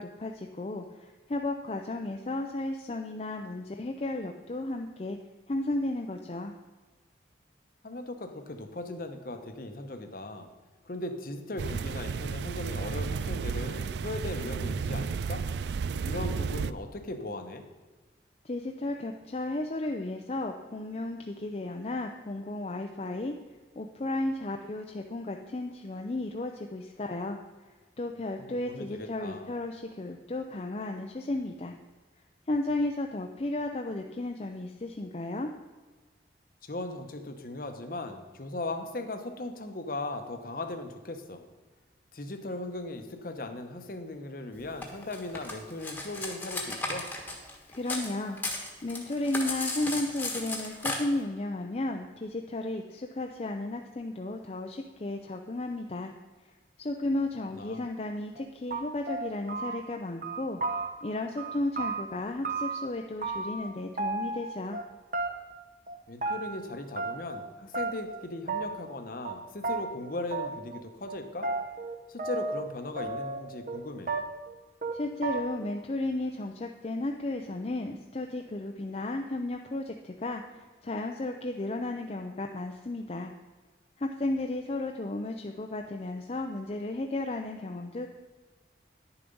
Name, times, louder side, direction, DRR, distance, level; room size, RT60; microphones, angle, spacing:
voice 1, 0.0-5.2 5.5-6.5 18.4-23.3 23.8-27.4 28.0-31.7 32.5-35.5 47.7-48.4 48.8-56.1 56.8-60.6 61.0-64.8 74.9-83.3 84.0-88.1, left 2 dB, 35° left, 3 dB, 0.5 m, -34 dB
voice 2, 7.8-10.5 10.8-15.4 16.0-17.6 28.4-29.5 36.7-41.4 42.1-47.1 57.5-57.9 66.1-71.5 72.1-74.1, left 2 dB, 50° left, 7 dB, 1.0 m, -38 dB
sound 1, 11.6-16.7, right 5 dB, 65° right, 0.3 m, -32 dB
Cutlery silverware, 44.8-48.1 48.4-51.0, left 2 dB, 10° left, 1.2 m, -34 dB
sound 2, 58.3-58.4 58.7-59.9 60.2-61.1 61.4-62.9 63.2-63.7 64.0-64.8 65.1-65.6 65.9-66.6 67.0-67.5 67.7-68.2 68.5-68.9 69.2-69.3 69.6-69.8 70.3-70.8 71.1-72.7 73.0-73.8 74.1-74.5 74.8-75.0 75.2-75.7, right 3 dB, 45° right, 0.9 m, -33 dB
10.0 x 6.9 x 5.4 m, 1.3 s
head